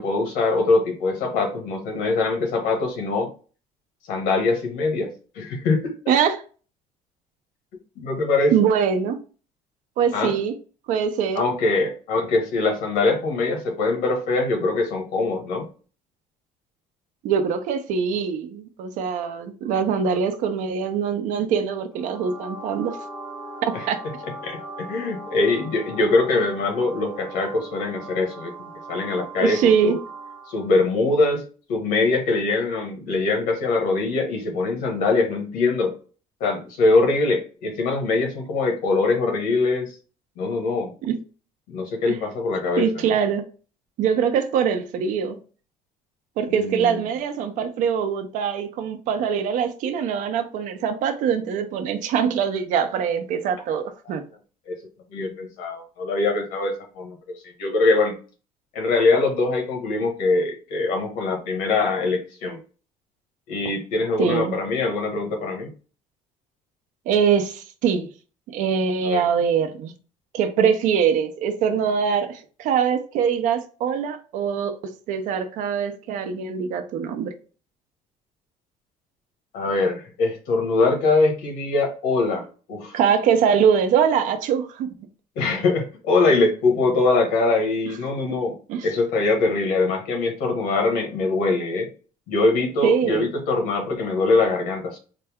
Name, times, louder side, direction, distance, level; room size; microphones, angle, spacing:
voice 1, 0.0-3.3 4.1-5.9 8.0-8.7 10.1-10.4 11.3-15.7 23.7-23.9 24.4-30.0 30.5-31.4 31.7-35.9 36.4-39.9 40.4-40.9 41.7-43.1 46.5-47.0 54.7-54.8 55.1-58.1 58.7-62.6 63.5-65.7 69.0-69.2 79.5-82.9 85.3-88.6 88.8-91.9 92.3-95.0, left 3 dB, 85° left, 1.4 m, -23 dB
voice 2, 6.1-6.4 8.5-9.2 10.0-10.5 10.9-11.4 17.2-23.0 23.6-24.0 29.4-30.0 41.0-41.2 42.1-42.2 42.8-43.5 44.0-45.4 46.4-54.2 64.2-64.6 67.1-68.1 68.5-69.9 70.3-77.3 82.9-84.9 88.7-88.9 92.8-93.3, right 7 dB, 65° right, 0.7 m, -23 dB
sound 1, 21.9-30.8, right 2 dB, 10° left, 0.6 m, -39 dB
4.1 x 2.3 x 3.4 m
cardioid pair, 165°, 14 cm